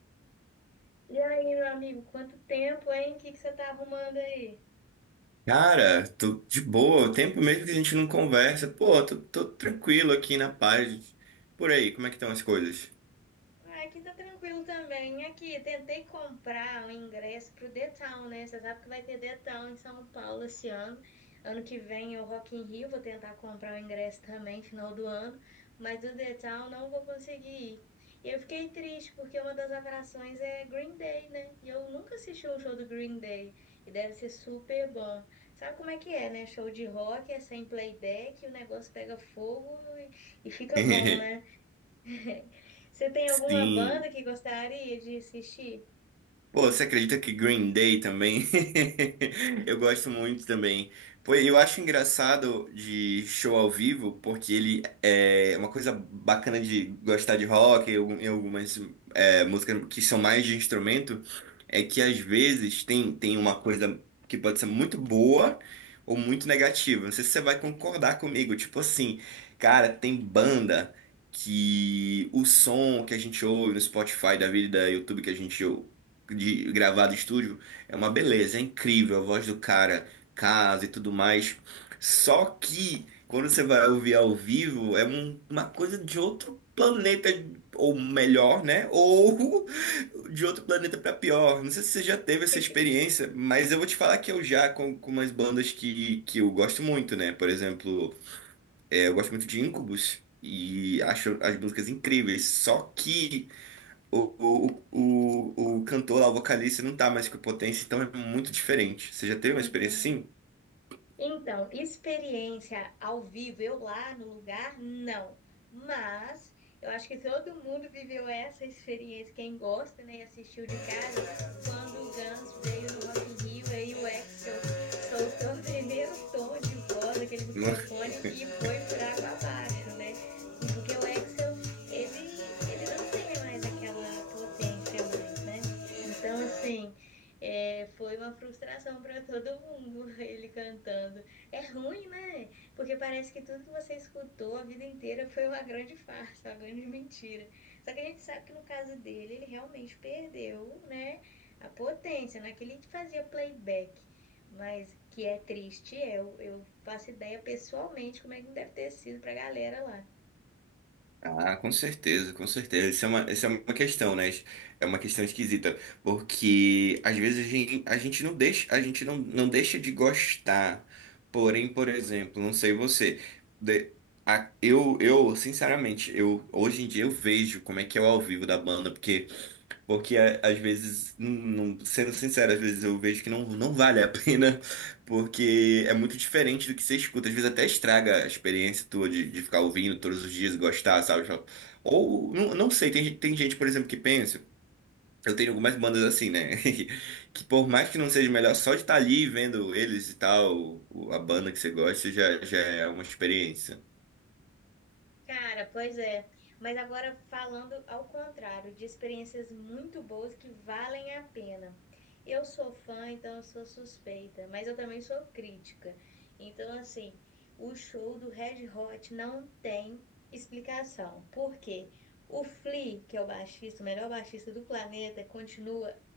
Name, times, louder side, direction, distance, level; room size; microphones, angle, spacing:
voice 1, 1.1-4.6 13.6-41.4 42.0-45.8 92.5-93.0 109.5-110.1 111.2-115.4 115.7-135.7 136.0-153.9 154.5-160.0 205.3-217.2 217.6-220.0 220.3-226.0, left 2 dB, 35° left, 0.5 m, -39 dB
voice 2, 5.5-11.0 11.6-12.9 40.8-41.2 43.5-43.9 46.5-64.0 64.3-70.9 71.3-75.9 76.3-98.5 98.9-100.2 100.4-103.9 104.1-110.3 127.6-127.8 128.2-128.3 161.2-173.9 174.3-179.5 179.9-194.4 195.2-203.8, right 7 dB, 60° right, 0.3 m, -26 dB
sound 1, 120.7-136.7, left 2 dB, 80° left, 0.9 m, -38 dB
2.7 x 2.2 x 3.0 m
head